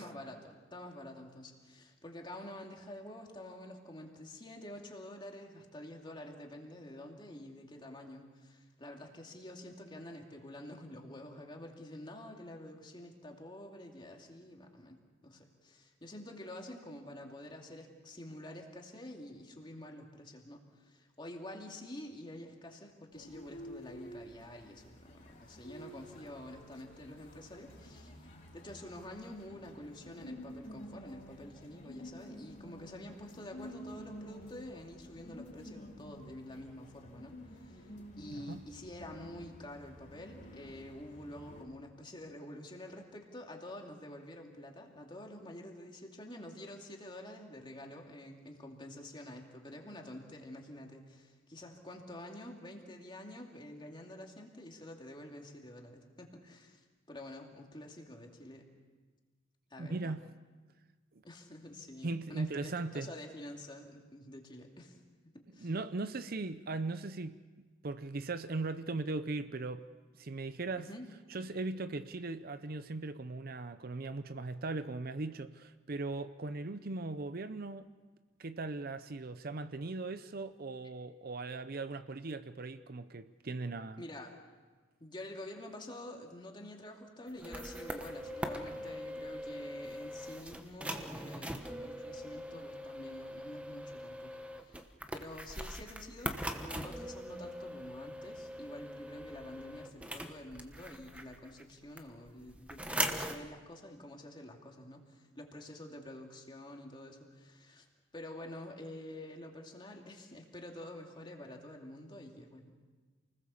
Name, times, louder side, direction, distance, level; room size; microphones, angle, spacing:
voice 1, 0.0-28.1 28.5-58.7 59.7-60.1 61.2-65.0 65.3-65.7 70.8-71.1 84.0-84.4 85.0-94.8 95.1-107.9 108.1-112.7, left 1 dB, 25° left, 2.7 m, -48 dB
sound 1, 23.1-41.6, equal, 40° left, 4.1 m, -51 dB
voice 2, 59.8-60.2 62.0-63.1 65.6-67.4 67.8-69.9 70.2-70.9 71.3-77.9 78.4-84.0, right 3 dB, 45° right, 0.6 m, -38 dB
sound 2, 87.3-101.6 102.0-103.4, equal, 5° right, 1.1 m, -41 dB
28.5 x 20.0 x 7.1 m
head